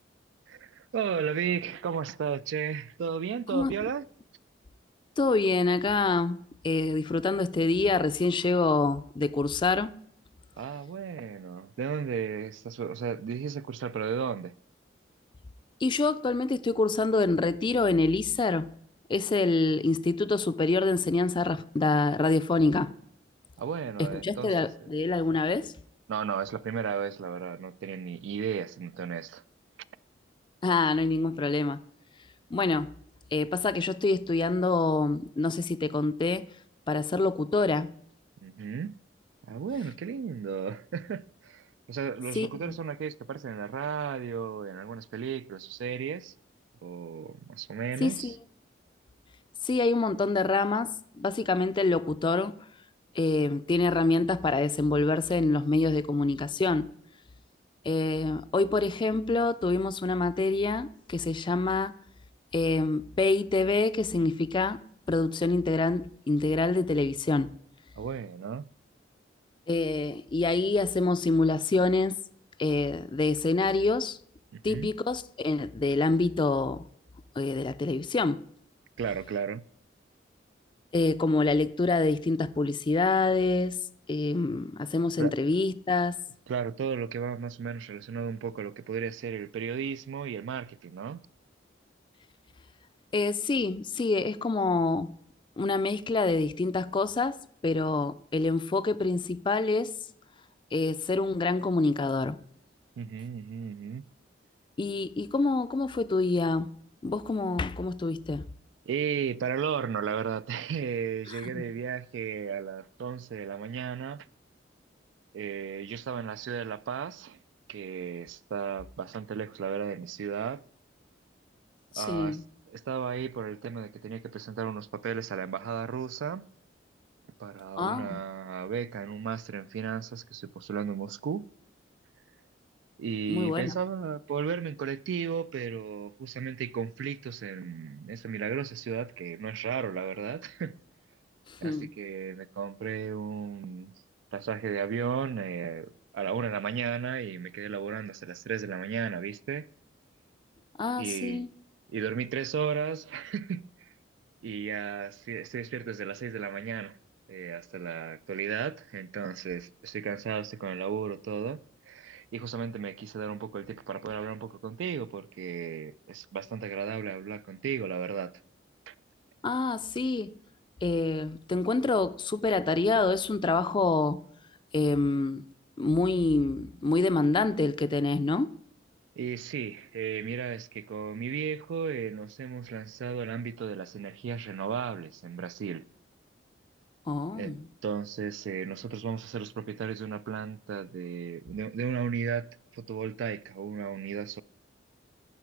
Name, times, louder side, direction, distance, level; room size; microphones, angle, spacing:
voice 1, 0.5-4.1 10.6-14.5 23.6-24.9 26.1-29.4 38.4-38.9 39.5-41.6 41.9-46.3 46.8-48.4 68.0-68.7 74.5-74.9 79.0-79.7 85.2-85.3 86.5-91.2 103.0-104.1 108.9-114.3 115.3-117.4 117.7-120.6 122.0-122.4 122.7-126.5 127.4-131.5 133.0-140.8 141.6-143.9 144.3-149.7 151.0-151.5 151.9-153.6 154.4-157.0 157.3-168.3 168.9-169.0 179.2-185.8 187.4-194.4, right 7 dB, 85° right, 0.3 m, -34 dB
voice 2, 5.2-6.4 6.6-9.9 15.8-18.7 19.1-22.9 24.1-25.7 30.6-31.8 32.5-32.9 33.3-36.4 36.9-37.9 42.4-42.8 48.0-48.3 49.6-52.5 53.2-56.9 57.8-61.9 62.5-64.8 65.1-67.5 69.7-72.1 72.6-74.2 74.6-76.8 77.4-78.4 80.9-83.8 84.1-86.2 93.1-95.1 95.6-97.4 97.6-99.9 100.7-102.4 104.8-106.7 107.0-108.5 111.5-111.6 121.9-122.4 127.8-128.2 133.3-133.7 141.5-141.9 150.8-151.5 169.4-170.3 170.8-174.2 174.7-175.4 175.8-178.5 187.1-187.7, left 3 dB, 25° left, 0.3 m, -26 dB
11.0 x 4.8 x 4.7 m
head